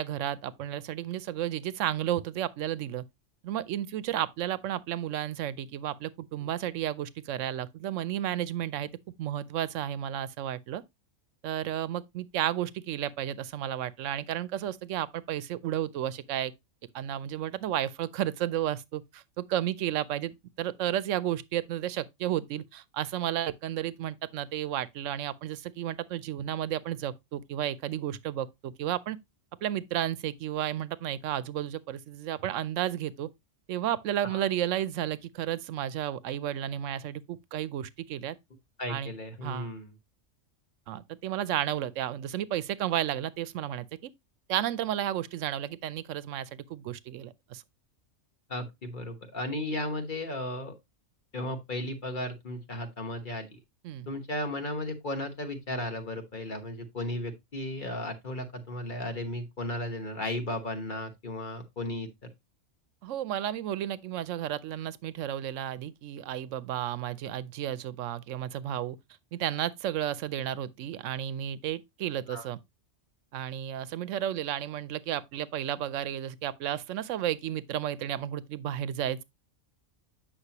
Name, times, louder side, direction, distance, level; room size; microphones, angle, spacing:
voice 1, 0.0-3.0 3.4-8.9 9.2-10.8 11.4-16.5 16.9-29.2 29.6-33.3 33.7-38.4 38.9-39.1 39.4-39.7 40.9-44.1 44.5-47.6 53.8-54.1 63.0-69.0 69.3-72.6 73.3-79.2, right 11 dB, 85° right, 0.9 m, -32 dB
voice 2, 38.8-39.9 48.5-50.7 51.3-53.6 54.1-62.1 72.3-72.4, left 1 dB, 40° left, 1.3 m, -35 dB
8.1 x 5.8 x 2.8 m
omnidirectional pair, 1.3 m